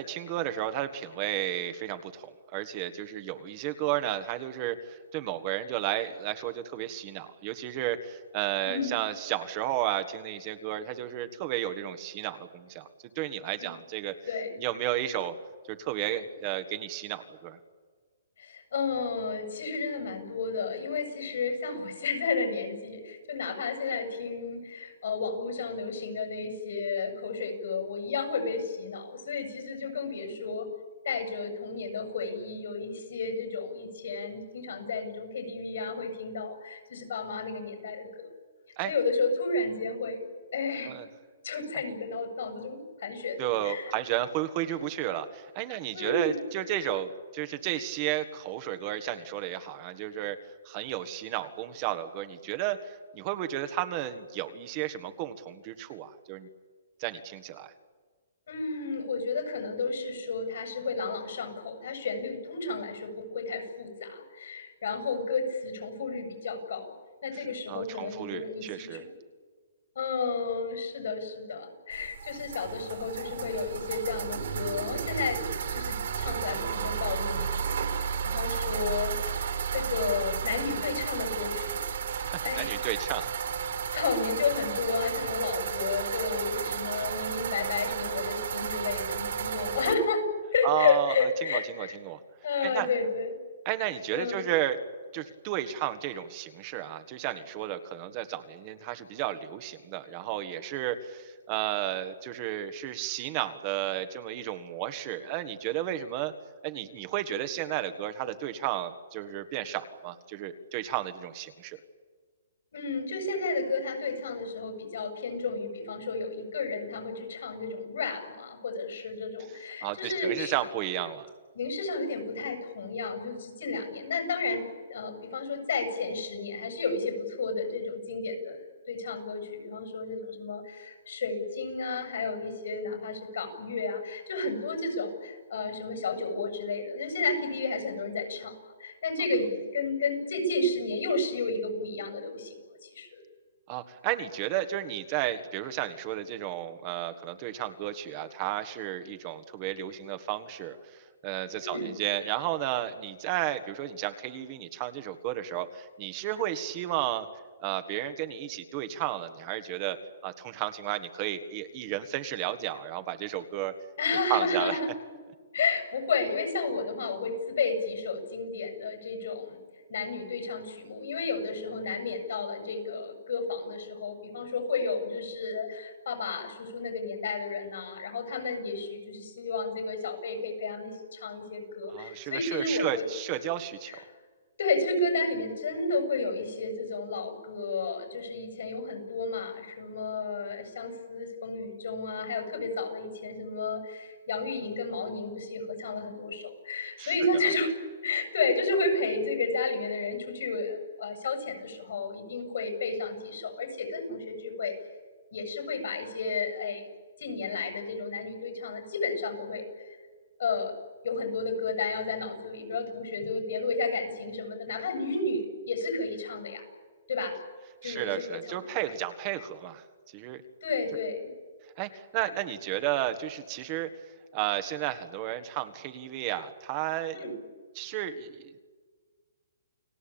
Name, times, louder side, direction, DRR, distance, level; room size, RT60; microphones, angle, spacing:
voice 1, 0.0-12.9 13.1-14.1 14.6-15.3 15.7-17.6 38.8-38.9 40.8-41.1 43.4-50.4 50.6-56.5 57.0-57.7 67.7-69.0 82.1-83.3 83.6-83.7 90.6-92.2 92.6-92.9 93.6-94.8 95.1-106.3 106.6-111.8 119.8-121.3 143.7-157.3 157.6-160.0 160.2-163.7 164.3-164.8 181.9-184.0 197.0-197.1 217.8-219.8 220.1-220.4 221.8-223.9 224.3-227.2 227.7-228.6, right 13 dB, 30° right, 10 dB, 1.5 m, -33 dB
voice 2, 14.3-14.6 18.4-30.7 31.0-38.3 38.8-40.2 40.5-40.9 41.4-43.9 45.9-46.3 58.5-66.9 67.2-69.1 69.9-75.4 75.7-81.8 82.4-82.7 83.9-90.2 90.5-92.0 92.4-93.3 94.1-94.4 112.7-120.5 121.5-138.5 138.8-143.2 151.6-151.9 164.0-164.9 165.5-169.6 169.9-183.1 183.9-184.0 184.6-197.7 198.0-204.7 205.3-206.8 207.2-209.9 210.4-210.7 211.0-216.6 217.1-217.4 217.8-218.6 220.6-221.3 227.1-227.4, left 4 dB, 65° left, 8 dB, 7.8 m, -32 dB
sound 1, 71.9-89.9, right 7 dB, 65° right, 3.7 m, -33 dB
29.5 x 19.0 x 8.8 m, 1.5 s
hypercardioid pair, 160°, 0 cm